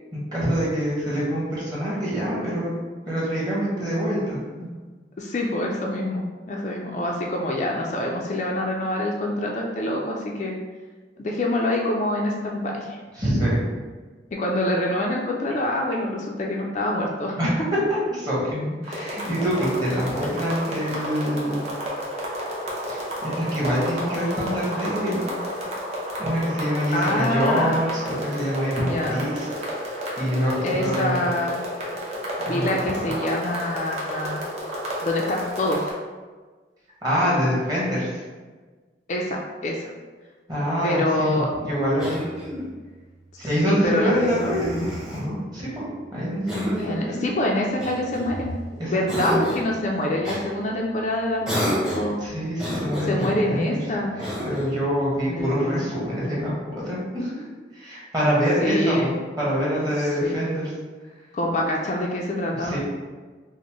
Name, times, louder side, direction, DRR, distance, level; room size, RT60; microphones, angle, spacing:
voice 1, 0.1-2.7 3.1-4.7 13.2-13.6 17.4-17.6 18.1-21.6 22.9-25.2 26.2-29.4 30.2-31.2 32.5-32.9 37.0-38.1 40.5-42.2 43.4-45.8 46.1-47.2 48.8-49.5 52.2-53.8 54.2-57.3 57.7-59.1 59.4-60.7 62.6-62.8, equal, 20° right, -8 dB, 1.3 m, -25 dB
voice 2, 5.2-10.5 11.2-13.0 14.3-17.5 26.9-27.8 28.8-29.2 30.6-31.6 32.4-34.4 35.0-35.9 39.1-39.9 40.8-41.5 43.7-44.1 44.4-44.9 46.8-48.5 48.9-52.2 53.0-54.1 55.3-56.5 58.6-59.1 60.0-60.4 61.3-62.8, left 1 dB, 40° left, -1 dB, 0.4 m, -26 dB
sound 1, 18.8-35.9, equal, 40° right, 0.9 m, -31 dB
Cough, 42.0-42.7 44.1-45.3 46.5-47.0 47.8-48.6 49.1-49.7 50.2-50.4 51.4-52.2 52.6-53.4 54.2-54.8, equal, 5° right, 0.8 m, -30 dB
5.1 x 2.1 x 3.0 m, 1.4 s
head